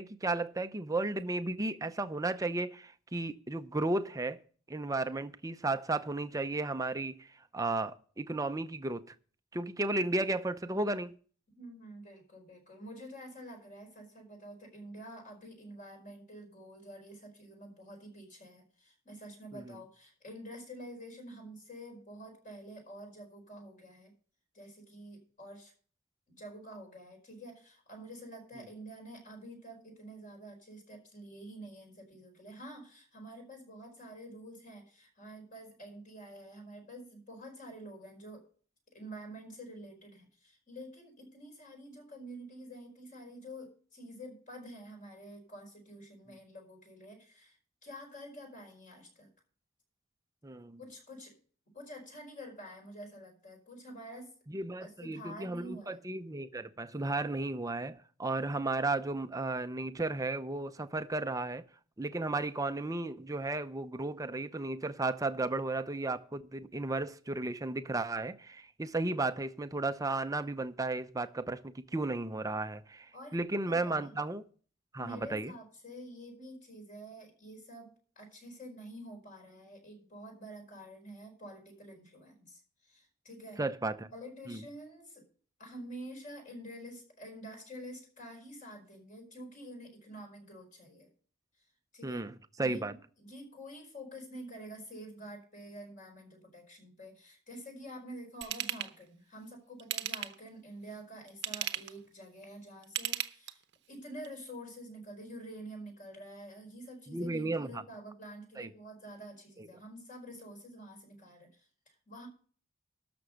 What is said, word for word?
कि क्या लगता है कि वर्ल्ड में भी ऐसा होना चाहिए कि जो ग्रोथ है इन्वायरमेंट की साथ साथ होनी चाहिए हमारी इकोनॉमी की ग्रोथ, क्योंकि केवल इंडिया के एफर्ट से तो होगा नहीं। हम्म, बिल्कुल बिल्कुल, मुझे तो ऐसा लग रहा है, सच सच बताओ तो इंडिया अभी इन्वायरमेंटल गोल्स और ये सब चीजों में बहुत ही पीछे है। मैं सच में हम्म। बताऊं, इंडस्ट्रियलाइजेशन हमसे बहुत पहले और जगहों का हो गया है, जैसे कि और श- जगहों का हो गया है, ठीक है। और मुझे ऐसा लगता है हम्म। इंडिया ने अभी तक इतने ज्यादा अच्छे स्टेप्स लिए ही नहीं है इन सब चीजों के लिए। हाँ, हमारे पास बहुत सारे रूल्स हैं, हमारे पास एन टी आई है, हमारे पास बहुत सारे लोग हैं जो इन्वायरमेंट से रिलेटेड हैं, लेकिन इतनी सारी जो कम्युनिटीज हैं, इतनी सारी जो चीजें पद हैं हमारे कॉन्स्टिट्यूशन में इन लोगों के लिए, क्या कर क्या पाएंगे आज तक? हम्म। कुछ कुछ कुछ अच्छा नहीं कर पाए, मुझे ऐसा लगता है कुछ हमारा ये बात स- सही है क्योंकि सुधार हम नहीं लोग हुआ उसको है। अचीव नहीं कर पाए, सुधार नहीं हुआ है। और हमारा जो नेचर है वो सफर कर रहा है, लेकिन हमारी इकोनॉमी जो है वो ग्रो कर रही है, तो नेचर साथ साथ गड़बड़ हो रहा है। तो ये आपको इनवर्स जो रिलेशन दिख रहा है, ये सही बात है। इसमें थोड़ा सा आना भी बनता है इस बात का प्रश्न कि क्यों नहीं हो रहा है। और लेकिन मैं अ, मानता हूँ। हाँ हाँ, मेरे बताइए। हिसाब से ये भी चीज है, ये सब अच्छे से नहीं हो पा रहा है, एक बहुत बड़ा कारण है पॉलिटिकल इन्फ्लुएंस, ठीक है। सच बात है। हम्म। पॉलिटिशियंस हमेशा इंडस्ट्रियलिस्ट इंडस्ट्रियलिस्ट का ही साथ देंगे क्योंकि उन्हें इकोनॉमिक ग्रोथ चाहिए, ठीक है। हम्म, सही ये बात। ये कोई फोकस नहीं करेगा सेफ गार्ड पे या एनवायरमेंटल प्रोटेक्शन पे। जैसे कि आपने देखा होगा झारखंड, हम सबको पता है झारखंड इंडिया का ऐसा एक जगह है जहाँ से इतने रिसोर्सेज निकलते हैं, यूरेनियम निकल रहा है, ये सब चीजें यूरेनियम, न्यूक्लियर हाँ। पावर प्लांट के लिए सही बात। बहुत ज्यादा अच्छी चीज सही है, बात। हम सब रिसोर्सेज वहां से निकाल रहे हैं। वहां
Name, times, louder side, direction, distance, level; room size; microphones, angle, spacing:
voice 1, 0.0-4.4 4.7-9.1 9.5-11.1 19.5-19.8 50.4-50.8 54.5-61.6 62.0-74.4 74.9-75.5 83.6-84.1 84.5-84.6 92.0-92.9 107.1-107.8 108.6-108.7 109.6-109.7, right 2 dB, 15° right, 0.6 m, -34 dB
voice 2, 11.5-24.1 24.5-25.7 26.3-38.4 38.9-49.3 50.8-51.4 51.7-54.3 54.8-56.0 73.1-73.4 73.7-74.1 75.0-83.6 84.1-85.3 85.6-91.1 91.9-92.2 92.6-112.3, equal, 40° left, 4.8 m, -48 dB
Ratchet pawl / Tools, 98.4-98.9 99.8-100.5 101.3-102.0 102.8-103.7 104.2-104.3, right 11 dB, 55° right, 0.8 m, -35 dB
13.0 x 6.0 x 6.5 m
head